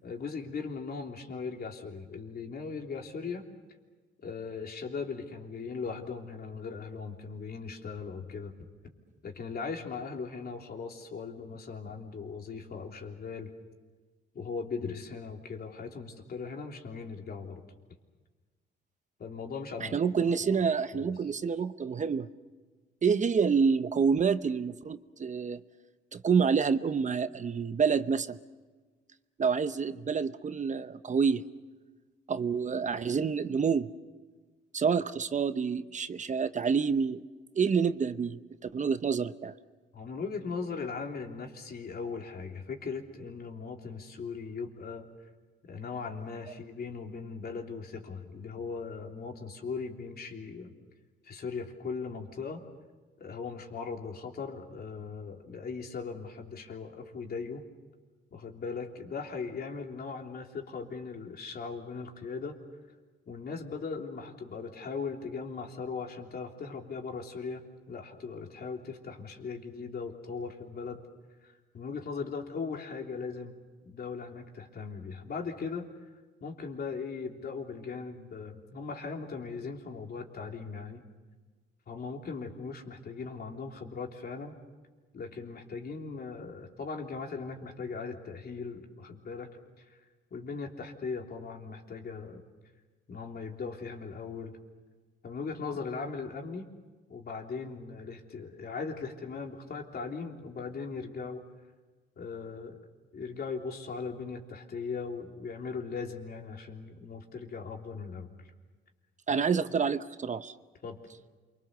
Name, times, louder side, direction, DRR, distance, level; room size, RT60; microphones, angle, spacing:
voice 1, 0.0-3.4 4.2-8.5 9.2-13.5 14.3-17.6 19.2-20.0 20.5-20.6 20.9-21.1 39.9-45.1 45.7-50.7 51.2-52.7 53.2-57.6 58.3-62.6 63.3-71.0 71.4-73.5 73.8-75.9 76.4-81.0 81.9-84.6 85.1-89.5 89.8-90.0 90.3-92.4 93.1-94.6 95.2-96.6 97.1-101.4 102.2-102.8 103.1-108.3 109.3-109.4 110.8-111.0, left 5 dB, 50° left, 2 dB, 3.4 m, -39 dB
voice 2, 19.8-22.3 23.0-25.6 26.1-28.4 29.4-31.4 32.3-33.9 34.7-37.2 37.5-39.5 109.3-110.5, right 6 dB, 40° right, 12 dB, 0.9 m, -28 dB
28.5 x 24.5 x 6.9 m, 1.3 s
cardioid pair, 90°, 20 cm